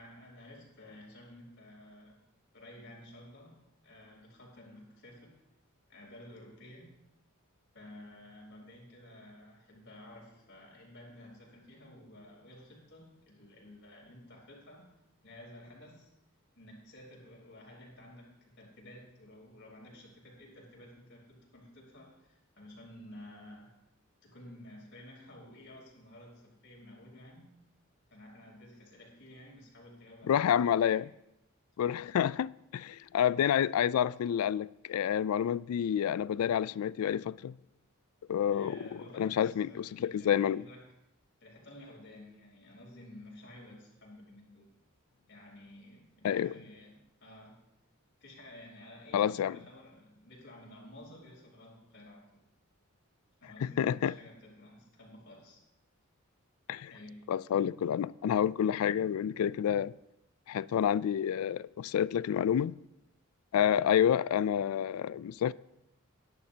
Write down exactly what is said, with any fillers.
أنا عرفت عشان أنت قريب يعني إن شاء الله آه، بتخطط إنك تسافر آه، بلد أوروبية. فمبدئيا كده أحب أعرف آه، إيه البلد اللي هتسافر فيها و- وإيه الخطة ال- ال- اللي أنت حاططها لهذا الحدث إنك تسافر، و- وهل أنت عندك ترتيبات، ولو ولو ما عندكش ترتيبات إيه الترتيبات اللي أنت المفروض تكون حاططها علشان آه، تكون سفرية ناجحة، وإيه أصلا غرض السفرية من أولها يعني. أنا أنا اديتك أسئلة كتير يعني، بس حاول تجاوب على بالراحة يا عم الأسئلة. عليا. بالراحة. انا مبدئيا عايز عايز اعرف مين اللي قال لك آه، المعلومات دي. انا بداري على سمعتي بقالي فترة. آه، آه، وانا والله مش عارف بص، مين وصلت لك ازاي زي ما المعلومة. قلت لك الحيطان اليهوداني، يعني أنا قصدي إن مفيش حاجة بتستخبى اليومين دول. يعني ايوه. الأكل آه مفيش حاجة، يعني أي خلاص يا خبر عم. خبر بيطلع من ألماظة بيوصل لغاية القاهرة على طول. فاهم قصدي؟ مفيش حاجة بتطلع تستخبى خالص. أيوه. خلاص هقول لك كل انا انا هقول كل حاجة بما ان كده كده حتى انا عندي آه، وصلت لك المعلومة. آه، ايوه انا مسافر.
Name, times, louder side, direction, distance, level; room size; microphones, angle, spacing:
voice 1, 0.0-2.2 2.5-5.3 5.9-6.9 7.7-14.8 15.2-16.1 16.6-23.7 24.2-27.5 28.1-31.0 38.5-40.8 41.4-44.8 45.3-47.6 48.2-52.4 53.4-55.6 56.9-57.2 63.6-63.9, left 1 dB, 55° left, 4.1 m, -52 dB
voice 2, 30.3-31.1 31.8-37.6 38.3-38.8 39.2-40.6 46.2-46.5 49.1-49.6 53.6-54.1 56.7-56.9 57.3-59.9 60.5-62.8 63.5-65.5, left 9 dB, 85° left, 0.3 m, -29 dB
20.0 x 11.0 x 2.8 m
head